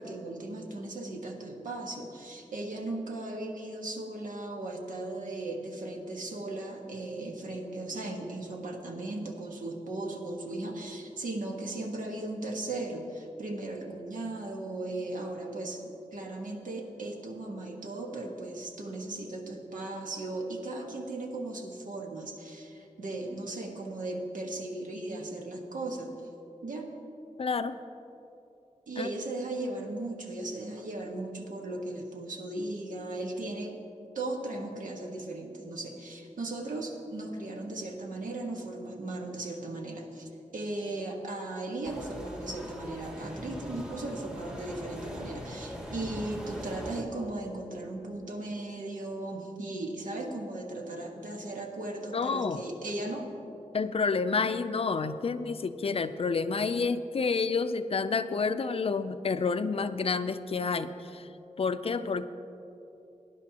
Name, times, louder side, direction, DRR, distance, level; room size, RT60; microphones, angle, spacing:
voice 1, 0.0-15.8 16.1-26.1 26.6-26.9 28.9-33.8 34.1-53.3, right 2 dB, 85° right, 1 dB, 1.4 m, -37 dB
voice 2, 27.4-27.8 29.0-29.1 52.1-52.6 53.7-61.3 61.6-62.2, left 4 dB, 45° left, 11 dB, 0.4 m, -29 dB
sound 1, 41.8-47.0, equal, 5° right, 1.0 m, -41 dB
18.5 x 10.5 x 2.9 m, 2.9 s
wide cardioid pair, 135°, 13 cm